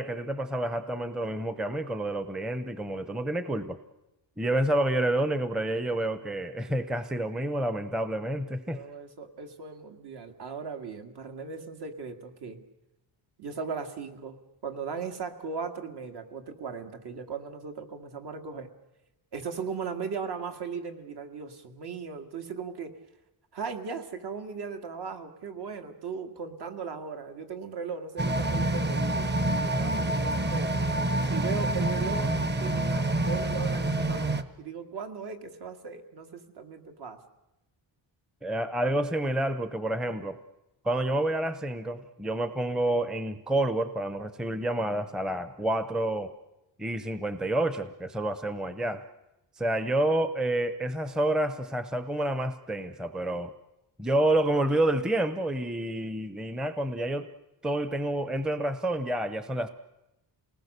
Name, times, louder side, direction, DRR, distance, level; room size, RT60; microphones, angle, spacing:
voice 1, 0.0-3.8 4.4-8.8 38.4-40.4 40.8-46.3 46.8-49.0 49.6-53.5 54.0-57.3 57.6-59.7, right 1 dB, ahead, 11 dB, 0.7 m, -29 dB
voice 2, 8.7-12.6 13.4-18.7 19.3-23.0 23.5-30.8 31.3-37.2, right 5 dB, 60° right, 6 dB, 2.2 m, -38 dB
sound 1, 28.2-34.4, right 1 dB, 25° right, 1.0 m, -27 dB
28.0 x 19.5 x 6.7 m, 0.94 s
wide cardioid pair, 150°, 46 cm